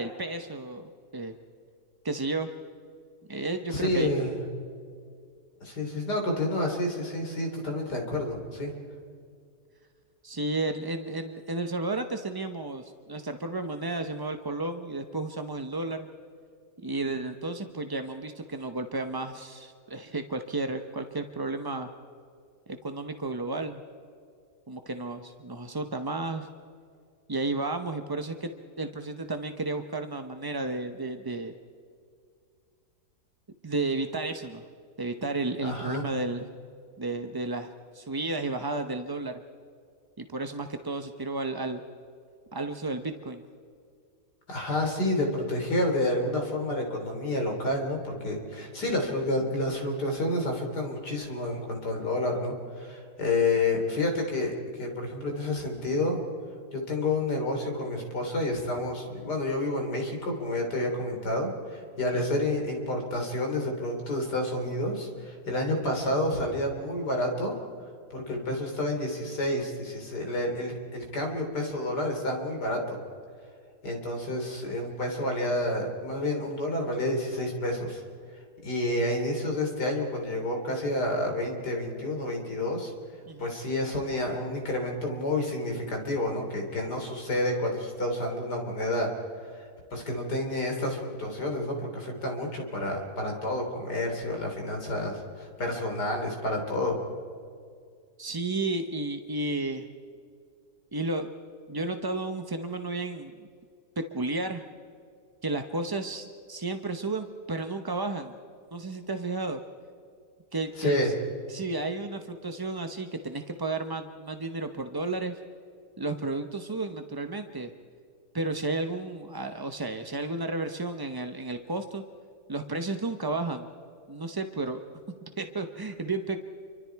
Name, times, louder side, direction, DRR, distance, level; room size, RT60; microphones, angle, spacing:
voice 1, 0.0-1.3 2.0-2.5 3.3-4.1 10.2-16.1 16.8-21.9 22.7-23.8 24.7-26.5 27.3-28.5 28.8-31.5 33.6-34.6 35.0-36.4 37.0-39.4 40.2-41.8 42.5-43.4 62.1-62.2 83.3-83.5 98.2-99.9 100.9-101.3 101.7-103.5 104.0-104.6 105.4-108.3 108.7-109.6 110.5-111.1 111.5-115.4 116.0-117.7 118.3-122.0 122.5-123.7 124.1-124.8 125.4-126.4, right 2 dB, 25° right, 6 dB, 0.4 m, -32 dB
voice 2, 3.7-4.4 5.6-8.7 35.6-36.1 44.5-56.2 56.7-67.6 68.1-73.0 73.8-78.0 78.6-82.9 83.4-89.1 89.4-89.6 89.9-97.0 110.8-111.1, left 1 dB, 85° left, 2 dB, 4.0 m, -29 dB
29.0 x 24.5 x 4.6 m, 2.2 s
omnidirectional pair, 1.7 m